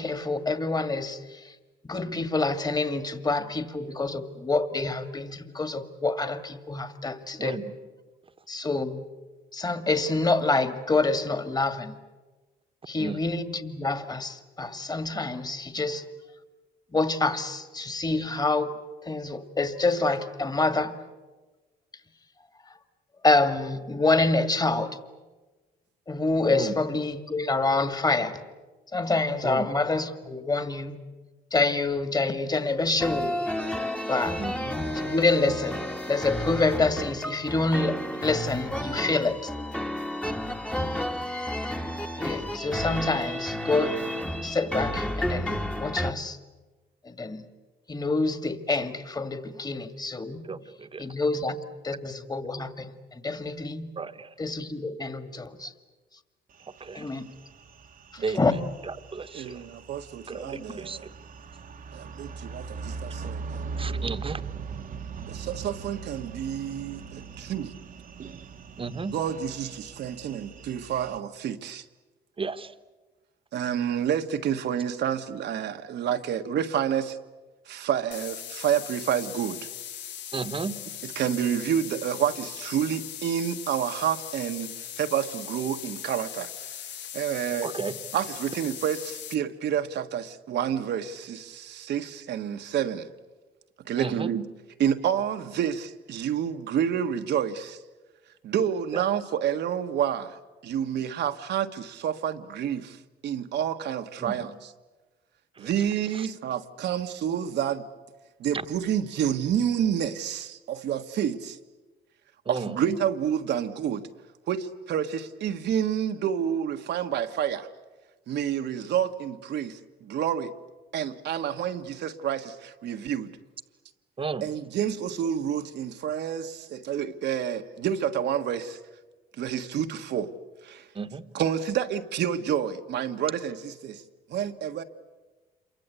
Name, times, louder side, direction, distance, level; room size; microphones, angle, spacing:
voice 1, 0.0-1.6 1.8-7.6 8.5-9.0 9.5-12.0 12.9-16.0 16.9-21.0 22.7-22.8 23.2-25.0 26.1-28.4 28.9-31.0 31.5-33.4 34.1-34.4 35.0-35.8 36.1-39.5 42.2-44.0 44.4-46.4 47.0-47.5 47.9-50.5 51.0-53.9 54.4-55.7 56.9-57.3 58.1-58.5 60.5-60.9, left 3 dB, 20° left, 2.1 m, -27 dB
voice 2, 7.4-7.8 13.0-13.2 26.5-26.8 29.4-29.7 34.4-34.7 41.1-41.4 50.4-51.1 54.0-54.3 56.8-57.1 58.2-59.7 60.3-61.0 63.8-64.4 68.8-69.2 72.4-72.7 80.3-80.8 87.5-87.9 94.0-94.3 98.9-99.0 104.2-104.4 105.5-105.7 106.1-106.3 108.5-108.7 112.4-112.8 124.2-124.5 130.9-131.2, right 4 dB, 30° right, 1.3 m, -34 dB
sound 1, 33.0-46.1, left 1 dB, 5° left, 1.5 m, -31 dB
sound 2, 56.6-71.2, right 5 dB, 50° right, 1.2 m, -40 dB
voice 3, 59.3-61.1 61.9-63.6 65.3-67.7 69.1-71.8 73.5-77.2 77.7-79.6 81.2-84.7 85.0-86.5 87.1-87.7 88.1-93.0 93.8-94.4 94.8-97.8 98.4-100.4 100.6-104.5 105.6-107.9 108.4-111.6 112.5-114.0 114.5-117.7 118.3-120.5 120.9-123.3 124.4-128.8 129.4-130.3 130.6-130.9 131.3-134.0 134.3-134.8, right 9 dB, 75° right, 1.5 m, -29 dB
analog noise, 78.1-89.3, left 10 dB, 80° left, 1.2 m, -39 dB
27.5 x 24.0 x 8.3 m
cardioid pair, 90°, 18 cm